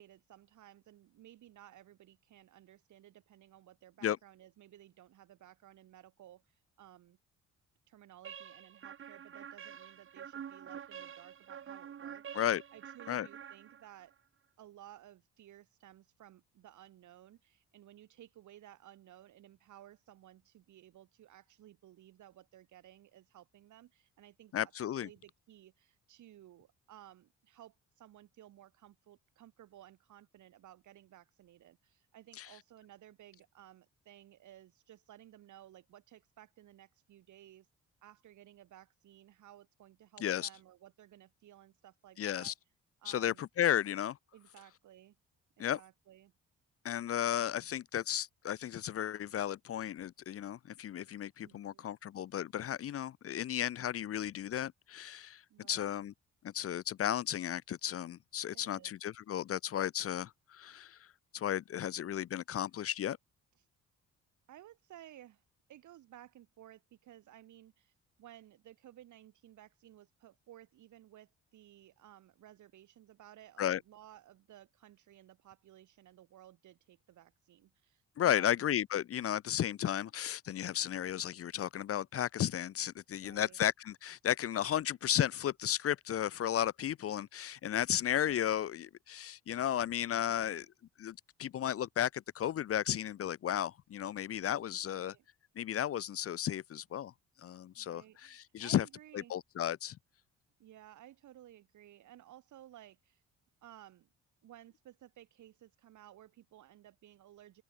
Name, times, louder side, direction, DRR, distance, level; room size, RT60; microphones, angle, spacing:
voice 1, 0.0-6.4 6.8-7.2 7.9-12.2 12.7-14.1 14.6-37.7 38.0-42.5 43.0-43.4 44.3-45.2 45.6-46.3 51.4-51.9 55.5-55.9 58.5-59.0 64.5-65.4 65.7-67.9 68.2-78.6 83.1-83.6 90.1-90.7 94.8-95.3 97.8-99.3 100.6-103.2 103.6-104.1 104.4-107.6, right 12 dB, 75° right, 2.8 m, -57 dB
sound 1, 8.2-14.1, right 8 dB, 45° right, 1.0 m, -48 dB
voice 2, 24.5-25.1 32.4-32.5 40.2-40.5 42.2-42.5 43.1-44.2 45.6-45.8 46.8-55.4 55.7-56.1 56.4-61.1 61.3-63.2 73.6-73.8 78.2-90.7 91.0-95.1 95.6-97.1 97.4-98.9 99.3-100.0, left 10 dB, 50° left, 0.7 m, -34 dB
open air
cardioid pair, 90°, 30 cm